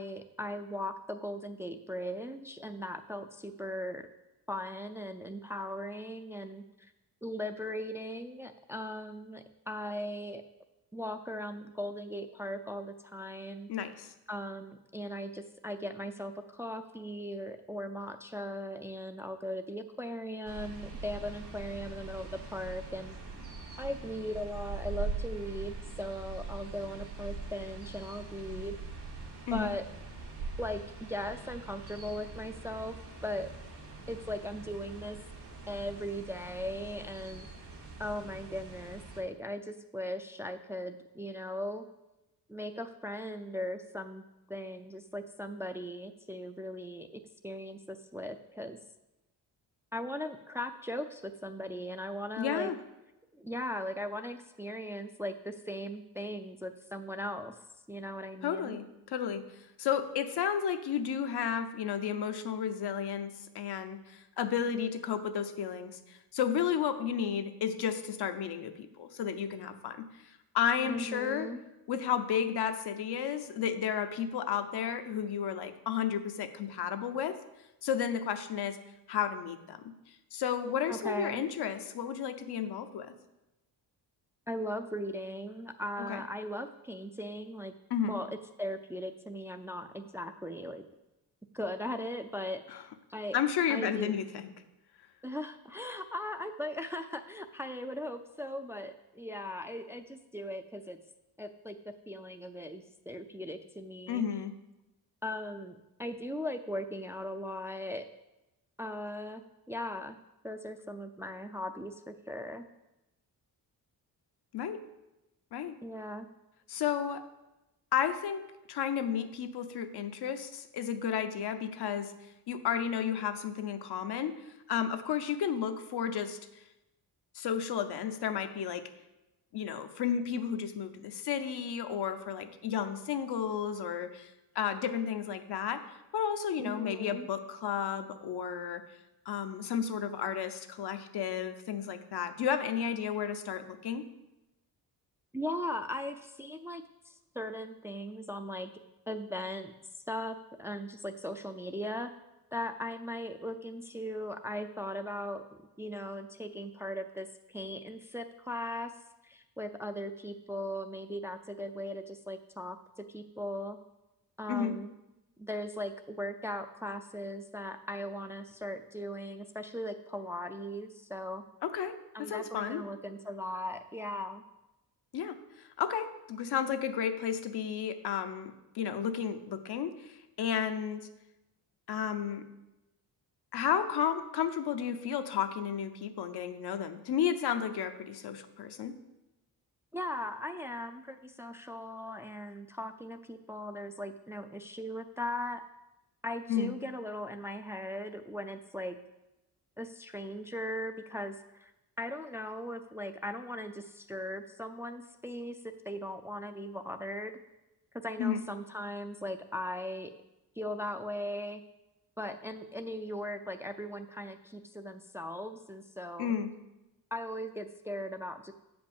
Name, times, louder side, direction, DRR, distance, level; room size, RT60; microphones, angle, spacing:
voice 1, 0.0-4.1 4.5-6.9 7.2-10.4 10.9-13.7 14.3-23.2 23.8-28.8 29.5-29.8 30.6-33.0 33.2-33.5 34.1-35.2 35.7-37.5 38.0-41.8 42.5-48.8 49.9-52.7 53.3-57.5 57.9-58.8 70.8-71.6 80.9-81.4 84.5-87.7 88.0-90.8 91.5-93.4 93.7-94.1 95.2-101.0 101.4-101.8 102.1-104.2 105.2-108.0 108.8-109.4 109.7-110.2 110.4-112.6 115.8-116.3 136.6-137.3 145.3-148.7 149.1-149.7 150.1-152.1 152.5-155.4 155.8-158.9 159.2-163.8 164.4-164.9 165.4-171.4 172.1-174.4 189.9-195.6 196.2-199.0 199.8-201.7 202.0-207.3 207.9-210.1 210.6-211.6 212.2-216.3 217.1-218.5, left 1 dB, 5° right, 7 dB, 0.3 m, -38 dB
voice 2, 13.7-14.1 29.5-29.7 52.4-52.8 58.4-59.4 59.8-70.0 70.5-71.5 71.9-77.4 77.8-78.8 79.1-79.8 80.3-83.1 86.1-86.2 87.9-88.2 92.7-92.8 93.3-94.5 104.1-104.5 114.5-114.8 115.5-115.7 116.7-117.2 117.9-118.4 118.7-122.1 122.5-126.4 127.3-128.8 129.5-134.3 134.5-138.8 139.3-144.0 164.5-164.7 171.6-172.8 175.1-175.4 175.8-181.0 181.9-182.4 183.5-188.9 196.5-196.7 208.2-208.4 216.2-216.5, left 8 dB, 80° left, 9 dB, 0.8 m, -32 dB
sound 1, 20.4-39.2, right 4 dB, 90° right, 2.1 m, -43 dB
7.7 x 5.2 x 7.0 m, 0.97 s
wide cardioid pair, 135°, 39 cm